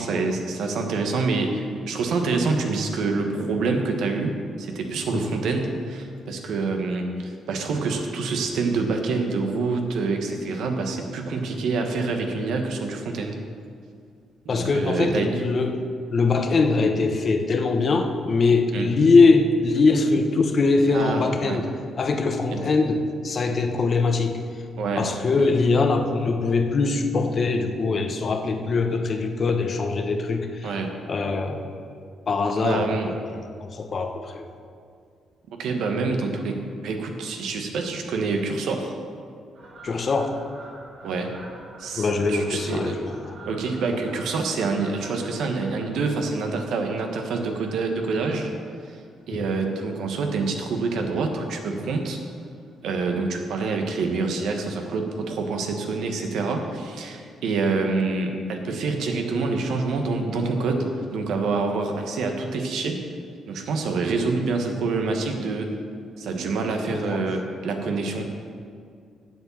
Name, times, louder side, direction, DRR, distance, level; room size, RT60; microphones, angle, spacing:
voice 1, 0.0-13.4 14.4-15.3 17.0-17.1 18.7-18.9 20.9-21.6 22.5-22.6 24.8-25.1 25.4-25.5 30.6-30.9 32.6-33.1 35.5-36.6 36.8-38.9 41.0-41.3 41.8-42.9 43.4-48.5 49.3-52.2 52.8-63.0 63.5-65.7 66.2-68.2, right 3 dB, 75° right, 4 dB, 1.3 m, -26 dB
voice 2, 14.5-15.8 16.1-21.7 22.0-24.4 25.0-30.7 31.1-31.6 32.3-34.5 39.8-40.4 42.0-43.3 49.3-49.5 66.9-67.2, left 3 dB, 45° left, 6 dB, 1.0 m, -22 dB
Fowl, 39.5-50.3 50.8-51.0 51.7-52.3 52.6-52.7 52.9-53.0 53.3-53.4 53.8-53.9 54.9-55.0 55.6-55.7, right 2 dB, 60° right, 2.3 m, -48 dB
8.0 x 7.4 x 7.2 m, 2.3 s
cardioid pair, 90°, 0 cm